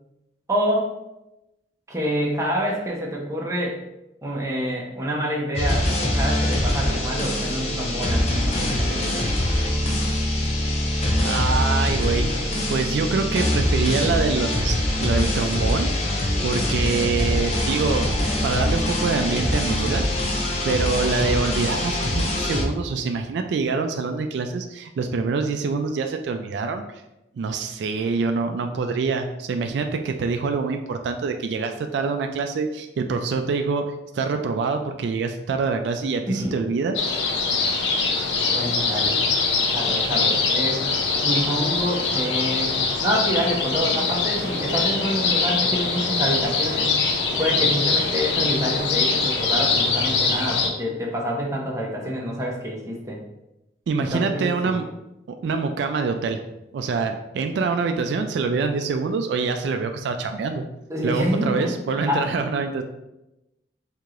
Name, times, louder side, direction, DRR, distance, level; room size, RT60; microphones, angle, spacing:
voice 1, 0.5-0.9 1.9-3.8 4.2-9.3 36.3-36.5 38.3-39.2 39.7-40.8 41.2-42.7 43.0-47.0 47.4-53.2 54.0-54.8 60.9-62.3, equal, 15° right, -2 dB, 0.6 m, -27 dB
Synth Metal Rock Loop, 5.6-22.7, left 1 dB, 35° left, 0.6 m, -23 dB
voice 2, 11.2-12.3 12.7-16.2 16.4-18.1 18.4-20.3 20.6-26.8 27.4-36.9 53.9-54.8 55.4-56.4 56.7-60.6 61.0-62.8, right 4 dB, 75° right, 6 dB, 0.3 m, -25 dB
sound 1, 37.0-50.7, left 4 dB, 80° left, 0.5 m, -23 dB
4.5 x 2.8 x 2.5 m, 0.93 s
head